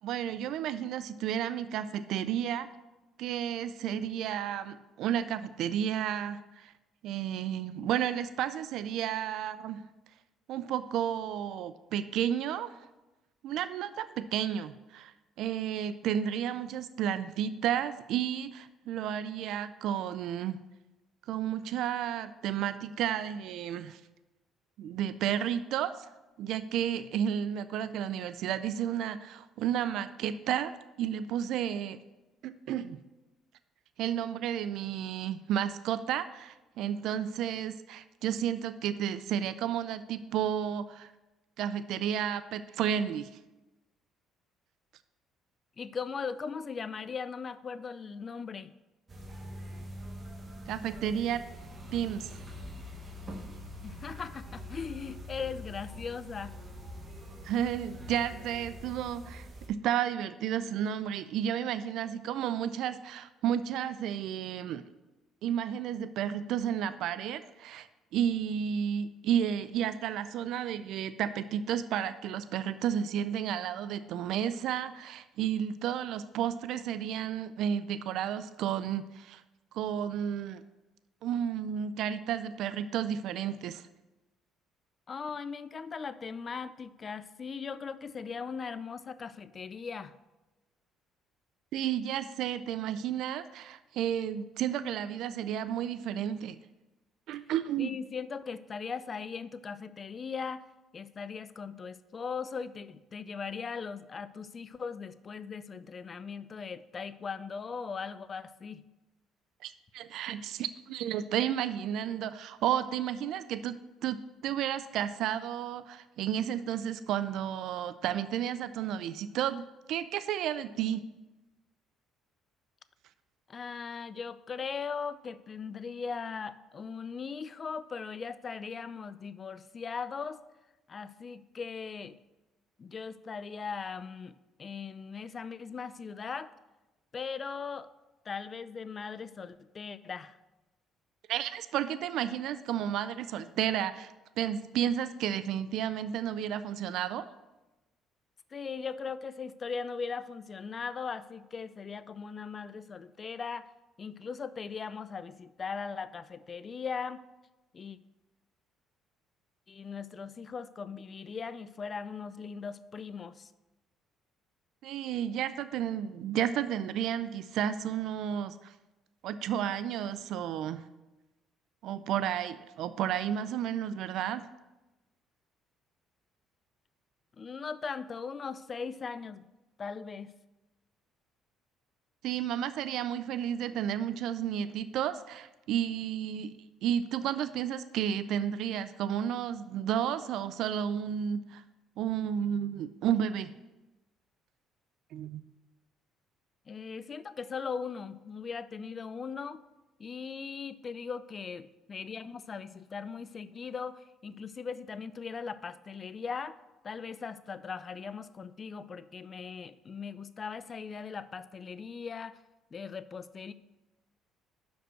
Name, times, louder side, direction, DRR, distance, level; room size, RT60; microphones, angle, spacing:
voice 1, 0.0-2.7 3.2-6.7 7.0-9.8 10.5-12.7 13.4-20.6 21.3-24.0 24.8-26.1 26.4-32.0 32.4-33.0 34.0-41.1 41.6-43.3 50.7-51.4 51.9-52.4 57.4-64.8 65.4-67.9 68.1-79.4 79.7-80.6 81.2-83.9 91.7-96.6 97.3-98.0 109.6-119.6 119.9-121.1 141.3-147.3 164.8-168.7 169.2-170.8 171.8-174.5 182.2-191.6 192.0-193.5 195.1-195.4, right 9 dB, 75° right, 13 dB, 0.3 m, -32 dB
voice 2, 45.8-48.7 53.8-56.5 85.1-90.1 97.8-100.7 100.9-108.8 123.5-130.4 130.9-132.2 132.8-136.5 137.1-137.9 138.2-140.4 148.5-153.7 154.0-157.2 157.7-158.0 159.7-163.5 177.4-179.4 179.8-180.3 196.7-199.6 200.0-206.6 206.8-212.4 212.7-213.5, left 5 dB, 40° left, 15 dB, 0.4 m, -39 dB
sound 1, 49.1-59.7, left 1 dB, 35° right, 1.5 m, -44 dB
6.0 x 5.2 x 6.5 m, 1.0 s
supercardioid pair, 75°, 0 cm